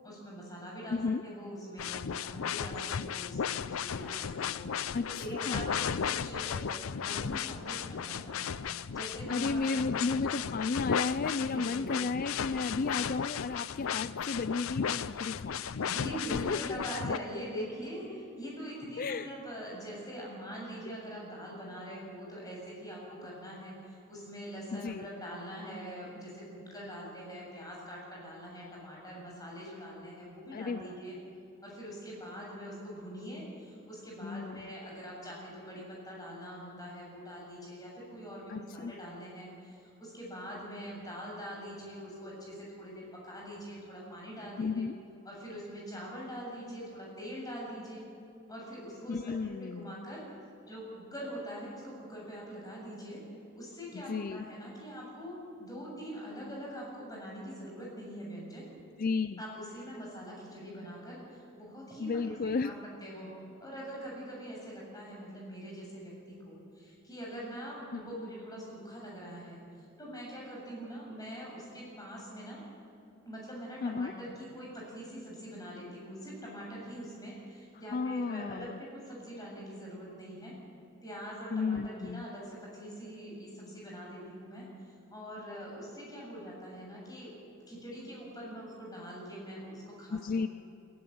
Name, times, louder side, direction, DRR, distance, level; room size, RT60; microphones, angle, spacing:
voice 1, 0.0-6.7 7.0-8.6 8.9-9.8 11.4-12.0 15.8-31.2 31.6-44.9 45.3-48.0 48.5-50.2 50.6-53.2 53.5-58.7 59.4-62.8 63.0-63.3 63.6-69.6 70.0-72.6 73.3-80.5 81.0-84.6 85.1-90.2, equal, 20° left, -3 dB, 7.3 m, -43 dB
voice 2, 0.9-1.2 4.9-5.7 9.3-15.6 16.5-16.6 19.0-19.3 24.7-25.1 30.5-30.9 34.2-34.7 38.5-38.9 44.6-45.0 49.1-49.9 53.9-54.4 59.0-59.4 62.0-62.7 67.9-68.0 73.8-74.1 77.9-78.8 81.5-82.3 90.1-90.5, left 4 dB, 45° left, 13 dB, 0.4 m, -33 dB
sound 1, 1.8-17.2, left 7 dB, 90° left, 0.5 m, -35 dB
22.5 x 13.5 x 9.5 m, 2.8 s
head